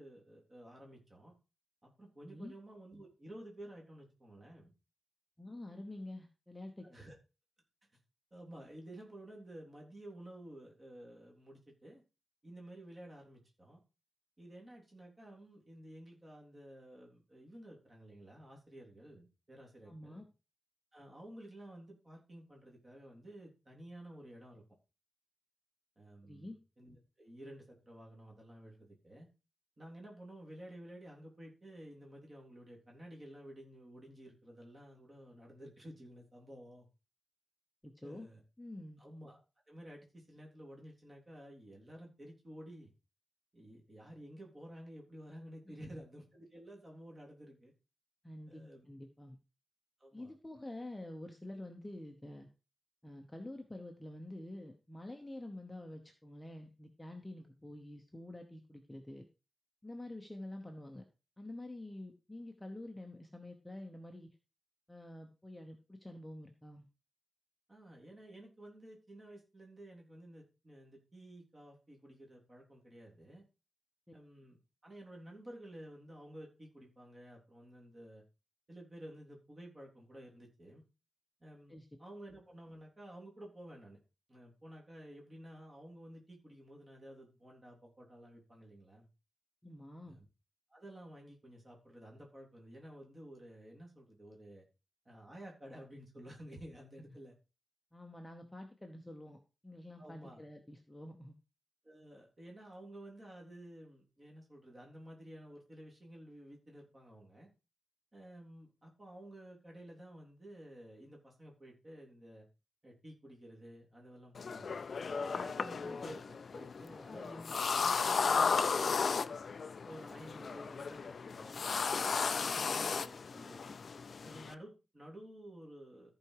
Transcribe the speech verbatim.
அ ஆரம்பிச்சோம். அப்புறம் கொஞ்சம் சரி. கொஞ்சமா வந்து ஒரு இருவது பேர் ஆயிட்டோம்னு வச்சுக்கோங்களேன். ஆ அருமைங்க. விளையாட்டுக்கு. ஆமா. இது என்ன பண்ணுவோம்னா, இந்த மதிய உணவு அ முடிச்சுட்டு, இந்த மாரி விளையாட ஆரம்பிச்சுட்டோம். இது என்ன ஆயிடுச்சுனாக்கா, ம் இந்த எங்களுக்கு அந்த இவங்க இருக்கிறாங்க இல்லைங்களா? ஆசிரியர்கள், ஆமா. பேராசிரியர்கள். அ அவங்களுக்கெல்லாம் வந்து பார்க்கிங் பண்றதுக்காக வந்து தனியான ஒரு இடம் இருக்கும். அம் சரி. இந்த இரண்டு சக்கர வாகனம் அதெல்லாம் விடுறதுக்கு. நாங்க என்ன பண்ணோம், விளையாடி விளையாடி அங்க போயிட்டு இந்த மாதிரி அவங்களுடைய கண்ணாடிகள்லாம் வெடிஞ்சு ஒடிஞ்சு இருக்கிறதெல்லாம் கூட நடந்திருக்குன்னு வச்சுக்கோங்களேன் சம்பவம். அச்சோ! ம். ஆமா. அதே மாரி அடிச்சு சில நேரத்துல உடைஞ்சிடுச்சுனாக்கா, எல்லாரும் தெறிச்சு ஓடி, எ யார் எங்க போறாங்க, எப்படி வராங்கன்னே தெரியாது. அந்த மாதிரி எல்லாம் சம்பவம் நடந்திருக்கு. அ கண்டிப்பா, கண்டிப்பா. ஆமா. இது போக ஒரு சிலர் வந்து இந்த அ கல்லூரி பருவத்துல வந்து மழை நேரம் வந்தா வச்சுக்கோங்களேன், இந்த கேன்டீனுக்கு போயி சூடா டீ குடிக்கிறது, இந்த மாரி விஷயங்கள்லாம் பண்ணுவாங்க. அந்த மாரி நீங்க கல்லூரி டைம் சமயத்துல இந்த மாரி அ போய் அனு குடிச்ச அனுபவம் இருக்கா? ஆ ஏன்னா எனக்கு வந்து சின்ன வயசுலேருந்தே எனக்கு வந்து இந்த இந்த டீ, காஃபி குடிக்கிற பழக்கம் கிடையாது. சரி. ம். ஆனா என்னோட நண்பர்கள் வந்து அவங்க டீ குடிப்பாங்க. அப்புறம் வந்து இந்த சில பேர் வந்து இந்த புகை பழக்கம் கூட இருந்துச்சு. அம் சரி, சரி. அவங்க என்ன பண்ணுவாங்கன்னாக்கா, அவங்க கூட போவேன் நானு. அ போனாக்கா எப்படின்னா, அவங்க வந்து டீ குடிக்கும்போது நான் ஏதாவது போண்டா, பக்கோடாலாம் விப்பாங்க இல்லைங்களா? ஆமா. அம் அதெல்லாம் வாங்கி கொஞ்சம் சாப்பிடுறது அந்த பழக்கம் இருந்தது. ஏன்னா வந்து ஒரு என்ன சொல்றது? ஒரு அ ஆயா கடை அப்படின்னு சொல்லுவாங்க அந்த இடத்துல. ஆமா. நாங்க பாட்டி கடைன்னு சொல்லுவோம். எங்களுக்கெல்லாம் பாட்டி ஆமா. கடை அப்டி சொல்லுவோம். அ ஏன்னா அவங்க வந்து அது ம், என்ன சொல்றது? அந்த மாதிரியான ஒரு சில விஷயங்கள் வி வித்துன்னு இருப்பாங்க அவங்க. அம் அப்போ அவங்க கடையில தான் வந்து இந்த பசங்க போயிட்டு இந்த அ டீ குடிக்கிறது, அதெல்லாம் பண்ணுவாங்க. அப்போ வந்து அப்போ எங்க எங்க வகுப்புல வந்து கிட்டத்தட்ட ஒரு ஐந்து, ஆறு பேரு இருப்போம். அந்த மாதிரி இருக்கும்போது, அந்த நடு நடு ஒரு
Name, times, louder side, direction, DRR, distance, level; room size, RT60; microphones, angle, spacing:
voice 1, 0.0-1.3 1.8-4.7 6.8-7.1 8.3-12.0 12.4-13.8 14.4-20.2 20.9-24.6 26.0-29.3 29.8-36.9 38.0-38.4 39.0-39.4 39.7-42.9 43.5-47.7 48.5-48.9 50.0-50.3 67.7-73.4 74.1-74.6 74.8-78.2 78.7-80.8 81.4-84.0 84.3-89.1 90.0-90.2 90.7-94.6 95.1-97.3 100.0-100.4 101.8-107.5 108.1-112.5 112.8-114.8 115.2-119.2 119.8-121.8 122.1-123.7 124.2-126.1, right 1 dB, 25° right, -1 dB, 3.5 m, -52 dB
voice 2, 5.4-7.1 19.9-20.2 26.2-26.6 37.8-38.3 38.6-39.0 45.7-46.0 48.2-49.4 50.1-52.5 53.0-59.2 59.8-61.0 61.4-64.3 64.9-66.9 74.1-74.2 81.7-81.9 89.6-90.2 97.9-101.3 122.4-122.6, left 1 dB, 10° left, 3 dB, 1.0 m, -48 dB
sound 1, 114.4-124.5, left 5 dB, 55° left, 0.4 m, -35 dB
14.0 x 4.8 x 4.9 m, 0.30 s
wide cardioid pair, 175°, 0 cm